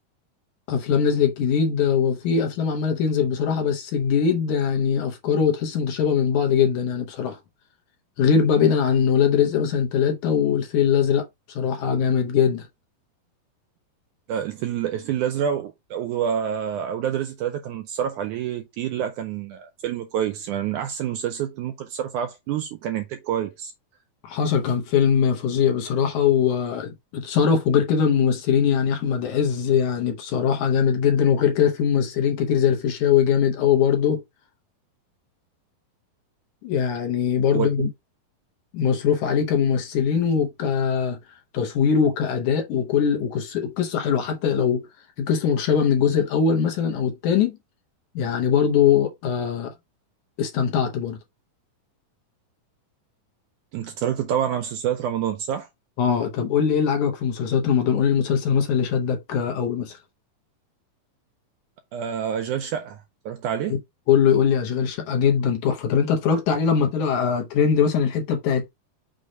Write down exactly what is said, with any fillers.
افلام نزلت جديد وفي افلام عماله تنزل بصراحه، بس الجديد يعني افكاره وتحس متشابهه من بعض جدا يعني بصراحه. غير بقى بعيدا عن ولاد رزق مثلا ثلاثة والفيل الازرق بصراحه جامد جدا. لا، الفيل الفيل الازرق واولاد رزق ثلاثه كان اتصرف عليه كتير. لا، كان فيلم كويس يعني، من احسن المسلسلات اللي ممكن تصرف عليها فلوس، وكان انتاج كويس. حصل كان فيلم فظيع بصراحه واتصرف، وغير كده الممثلين يعني احمد عز يعني بصراحه جامد جدا، وغير كده في ممثلين كتير زي الفيشاوي جامد قوي برضه يعني هو برضه مصروف عليه كممثلين وكتصوير وكأداء وكل وقصة القصة حلوة، حتى لو القصة متشابهة من الجزء الأول مثلا أو التاني يعني برضو آه استمتعت برضو. انت اتفرجت طبعا على مسلسلات رمضان، صح؟ اه طب قول لي ايه اللي عجبك في مسلسلات رمضان؟ قول لي المسلسل مثلا اللي شدك آه، أول مثلا. آه اشغال شقه اتفرجت عليه. قول له يقول لي أشغال شقة جدا تحفة. طب أنت اتفرجت عليه لما طلع آه، ترند مثلا الحتة بتاعت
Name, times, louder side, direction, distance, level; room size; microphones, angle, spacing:
voice 1, 0.7-7.4 8.2-12.7 24.2-34.2 36.6-37.9 38.7-41.2 41.5-44.9 45.2-47.6 48.2-49.7 50.4-51.2 56.0-60.0 64.1-68.7, left 7 dB, 70° left, 2.1 m, -21 dB
voice 2, 14.3-23.7 37.5-37.9 53.7-55.7 61.9-63.8, right 9 dB, 80° right, 1.8 m, -27 dB
6.5 x 2.9 x 5.1 m
omnidirectional pair, 4.1 m